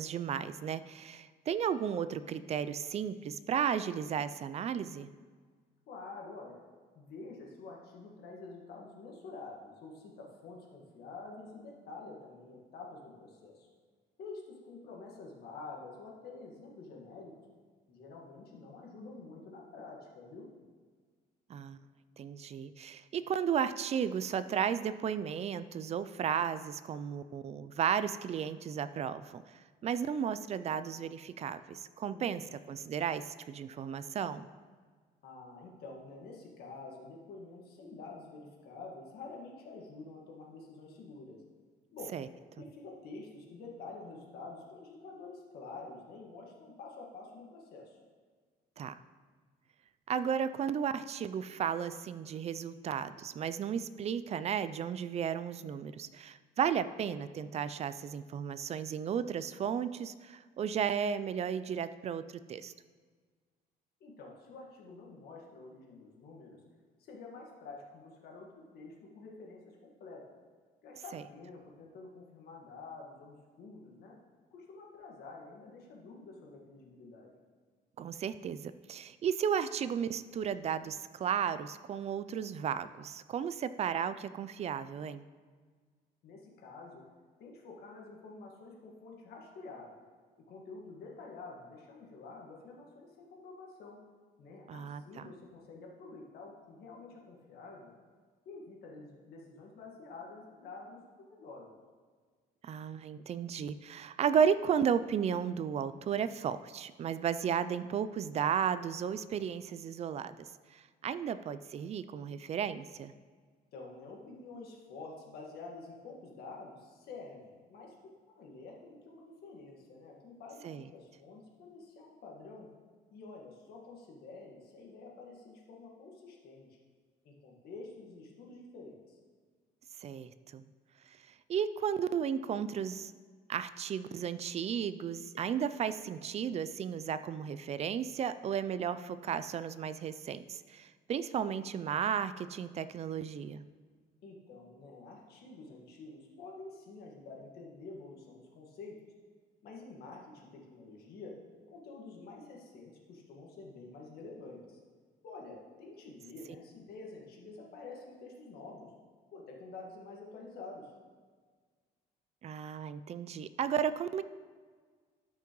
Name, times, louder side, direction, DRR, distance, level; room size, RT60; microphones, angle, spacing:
voice 1, 0.0-5.1 21.5-21.8 22.2-29.4 29.8-34.5 42.1-42.3 48.8-49.0 50.1-62.7 71.1-71.2 78.0-85.2 94.7-95.3 102.6-110.3 110.7-113.1 120.6-120.8 130.0-130.6 131.5-133.1 133.5-143.6 162.4-164.2, right 8 dB, 40° right, 13 dB, 0.4 m, -34 dB
voice 2, 5.9-6.6 6.9-13.7 14.2-17.3 17.9-20.5 32.1-32.3 35.2-41.4 41.9-42.1 42.5-48.0 64.0-66.6 67.0-70.2 70.8-74.1 74.5-77.3 86.2-87.0 87.4-89.9 90.5-94.0 94.4-97.9 98.4-101.7 113.7-122.7 123.1-126.7 127.2-129.2 144.2-149.0 149.6-151.3 151.7-154.8 155.2-158.9 159.3-160.9, left 3 dB, 65° left, -1 dB, 1.8 m, -48 dB
12.5 x 5.9 x 3.1 m, 1.5 s
cardioid pair, 110°, 17 cm